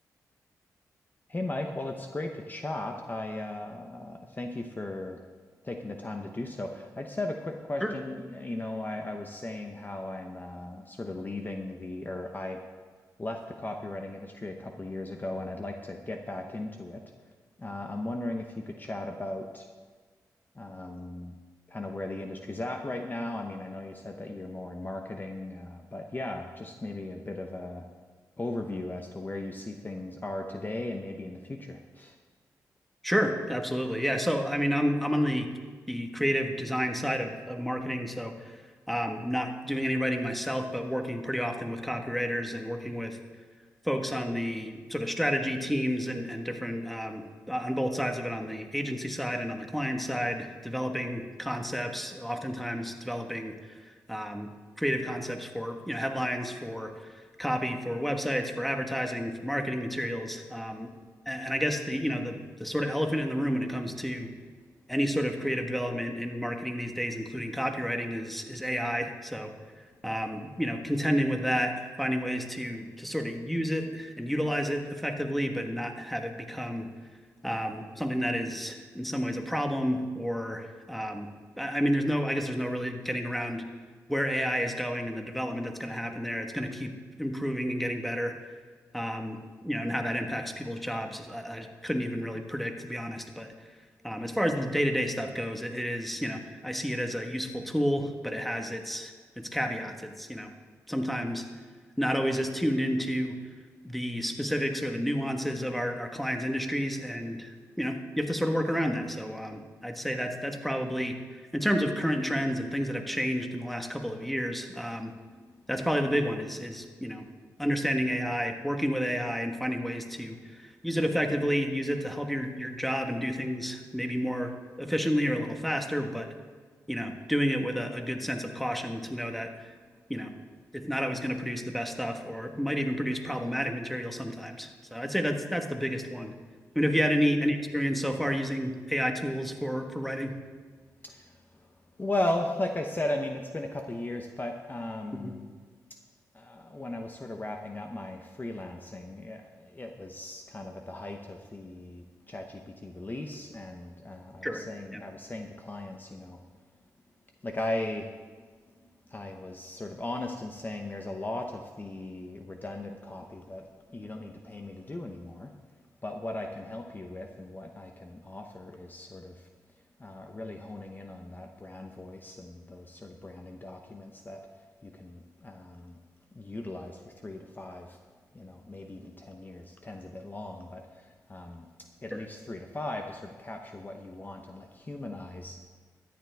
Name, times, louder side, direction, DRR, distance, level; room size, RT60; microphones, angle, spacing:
voice 1, 1.3-5.2 5.6-12.6 13.2-17.0 17.6-19.7 20.5-21.4 21.7-27.9 28.4-32.2 115.0-115.7 134.8-134.9 136.9-137.0 141.0-145.5 145.9-146.0 146.3-156.4 156.7-156.8 157.4-158.5 158.8-165.5 166.0-176.0 176.3-178.0 178.3-185.7, left 2 dB, 30° left, 4 dB, 0.9 m, -37 dB
voice 2, 33.0-35.5 35.9-38.6 38.9-43.2 43.8-54.5 54.8-60.9 61.2-64.3 64.9-69.5 70.0-71.7 72.0-76.9 77.4-81.3 81.6-83.7 84.1-86.9 87.2-88.3 88.9-93.5 94.0-100.5 100.9-101.4 102.0-103.4 103.8-115.1 115.7-117.3 117.6-126.3 126.9-129.7 130.1-130.3 130.7-136.3 136.7-140.4 145.2-145.3 154.4-154.7 154.9-155.0 182.1-182.2, equal, ahead, 4 dB, 1.3 m, -30 dB
13.5 x 10.5 x 3.5 m, 1.5 s
cardioid pair, 60°, 7 cm